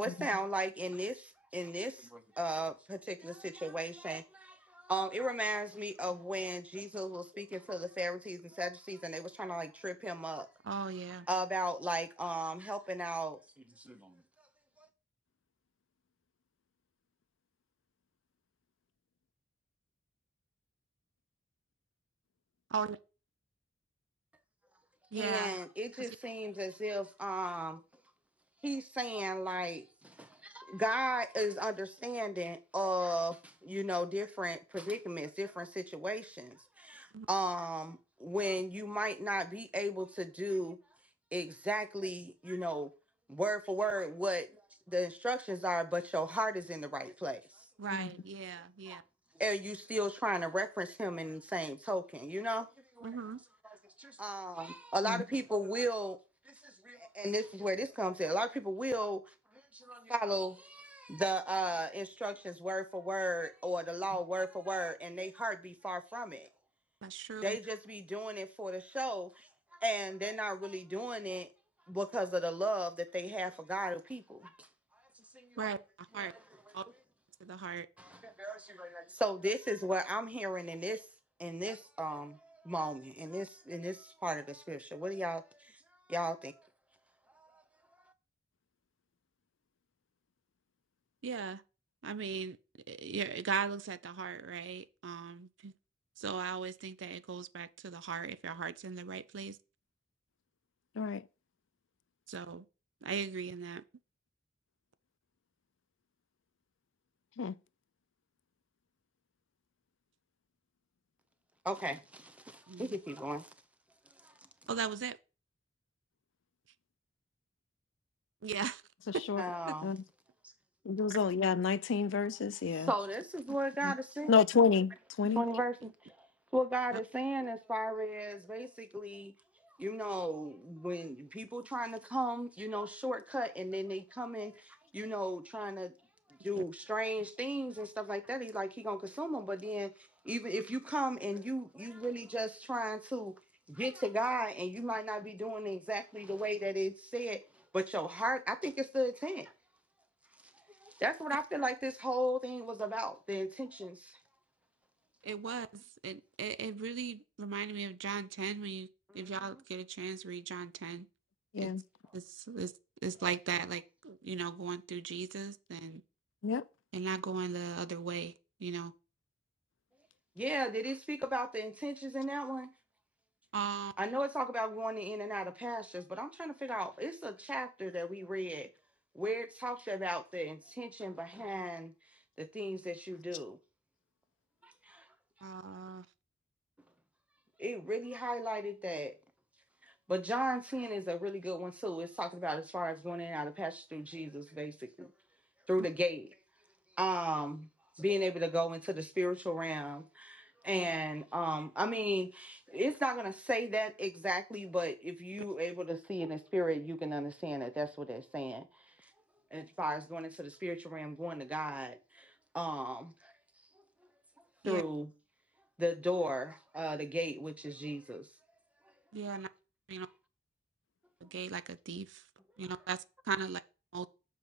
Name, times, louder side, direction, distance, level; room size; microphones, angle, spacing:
voice 1, 0.0-10.5 11.3-13.4 13.6-14.1 14.8-14.9 25.1-27.8 28.6-40.8 41.3-42.9 43.3-44.6 44.9-47.6 48.9-49.0 49.3-52.7 53.0-53.1 53.6-56.2 56.5-59.2 59.7-66.5 67.4-69.5 69.8-71.5 71.9-74.7 75.3-75.7 76.3-76.4 78.0-81.0 81.4-85.7 86.1-86.5 111.6-113.5 114.2-114.3 119.4-119.9 122.7-124.3 125.4-126.3 126.5-129.3 129.8-135.9 136.4-139.9 140.2-143.3 143.7-147.4 147.7-149.5 150.8-154.2 170.4-172.7 174.0-178.7 179.1-181.9 182.4-183.6 184.6-185.0 187.6-189.2 190.1-195.1 195.7-196.3 197.0-197.7 198.0-208.7 209.5-213.3 214.7-215.1 215.8-218.3, equal, 5° right, 0.8 m, -36 dB
voice 2, 10.6-11.3 22.7-23.0 25.1-25.6 26.0-26.1 37.1-37.3 47.8-49.0 53.0-53.4 67.0-67.6 75.6-75.8 76.1-76.3 76.7-76.9 77.4-77.9 91.2-91.6 92.0-92.6 92.9-95.7 96.2-99.6 102.3-102.7 103.0-103.8 112.7-113.0 114.7-115.2 118.4-118.8 119.1-119.2 119.7-119.8 121.1-121.2 125.2-125.4 125.8-125.9 126.9-127.0 136.5-136.6 155.2-158.9 159.1-161.1 161.6-161.7 162.1-162.7 163.0-166.0 166.9-168.3 168.6-168.9 173.5-173.9 185.4-186.1 214.6-214.8 219.1-219.5 219.9-220.1 221.2-222.2 222.6-223.0 223.2-223.6 223.9-224.1, right 6 dB, 80° right, 0.6 m, -38 dB
voice 3, 120.9-122.9 123.8-123.9 124.3-125.4 161.5-161.8 166.4-166.6, left 5 dB, 90° left, 0.5 m, -29 dB
7.2 x 4.6 x 5.5 m
head